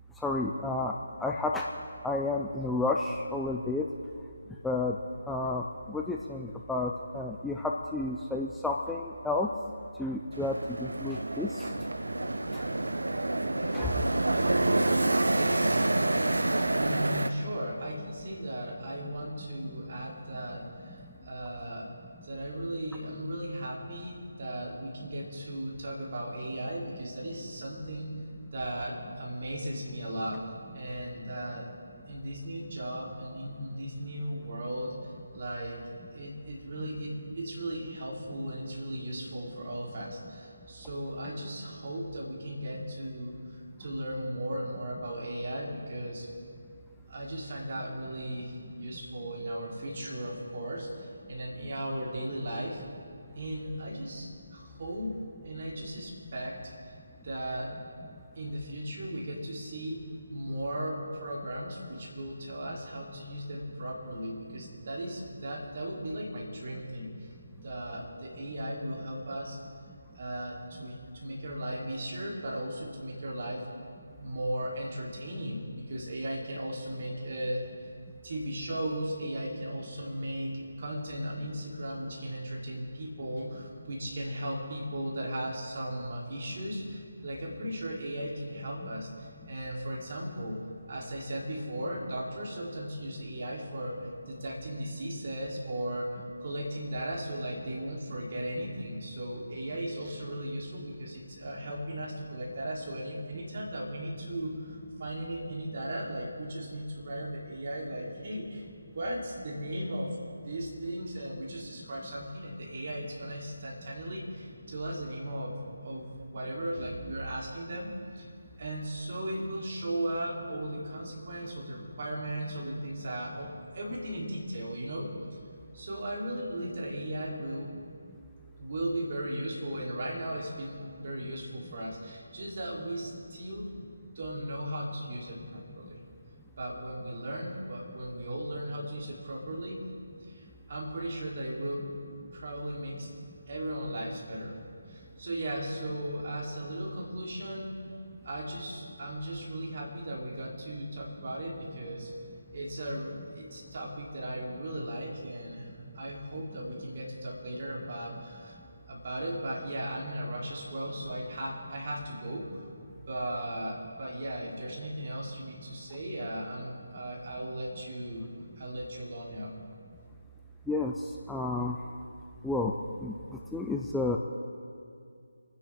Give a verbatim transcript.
Sorry, uh, I have I am in a rush a little bit, but uh, what do you think about uh, you have to say something else to to add to conclude this? Mm, sure, I can say that I want to add that uh, that I really I'm really happy that we can get to talk about A I because that is something that amazes me a lot, and that in this new job and in, in this new world, like it it really it it's really helpful and it's really useful for all of us. So I just hope that we can get to to learn more and more about A I because I just find that really useful in our future, of course, and then in our daily life. And I just hope and I just expect that in the future we get to see more programs which will tell us how to use them properly because that is that that would be like my dream thing. The the A I will help us uh, to to make our life easier, but also to make our life more entertaining because A I can also make uh, T V shows. A I can also make content on Instagram, which can entertain people, which can help people that have some uh, issues. Like I'm pretty sure A I can help us. And for example, as I said before, doctors sometimes use A I for detecting diseases or collecting data so like they won't forget anything. So A I is also really useful because it's uh, helping us to collect data. So any anytime that we need to find any any data, like we just need to write on the A I like, hey, what's the name of these things? And we just describe something and the A I it's gonna instantaneously tell us the name of of whatever like we are asking them. And so it will show up all the consequence, all the requirements, all the things that all, everything in detail, you know. So I really believe that A I will will be very useful, and right now it's been very useful for us. Just that we still don't know how to use it properly. But when we learn, but when we all learn how to use it properly, I'm pretty sure that it will probably makes everyone's lives better. So yeah, so as a little conclusion, I just I'm just really happy that we got to talk about it because it's a it's a topic that I really like and I hope that we can get to talk later about about it. But yeah, I'm in a rush as well, so I have I have to go. But but yeah, if there's anything else you need to say, uh, I'm, uh, I'll let you I'll let you alone now. Yes. Um, well, the thing is, uh,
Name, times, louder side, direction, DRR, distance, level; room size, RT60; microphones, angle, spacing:
voice 1, 0.2-1.7 2.0-3.9 4.6-5.0 5.3-9.5 10.0-11.7 12.5-12.6 13.7-14.0 170.7-171.8 172.4-172.7 173.0-174.2, left 2 dB, 5° left, -1 dB, 0.5 m, -31 dB
sound 1, 10.3-17.3, right 2 dB, 70° right, 0.9 m, -28 dB
voice 2, 16.6-21.9 22.2-28.2 28.5-30.4 30.7-31.7 32.1-46.3 47.1-52.8 53.3-55.2 55.4-56.9 57.2-57.7 58.3-67.3 67.6-69.6 70.1-73.7 74.2-77.9 78.2-90.6 90.9-108.7 108.9-110.2 110.4-118.3 118.6-125.4 125.7-127.7 128.6-133.7 134.1-136.0 136.6-139.8 140.2-141.8 142.3-143.1 143.5-144.6 144.9-147.7 148.2-152.1 152.5-158.6 158.9-168.3 168.6-169.5, right 1 dB, 45° right, -3 dB, 3.2 m, -36 dB
28.0 x 10.0 x 3.6 m, 2.4 s
figure-of-eight pair, 155°, 0 cm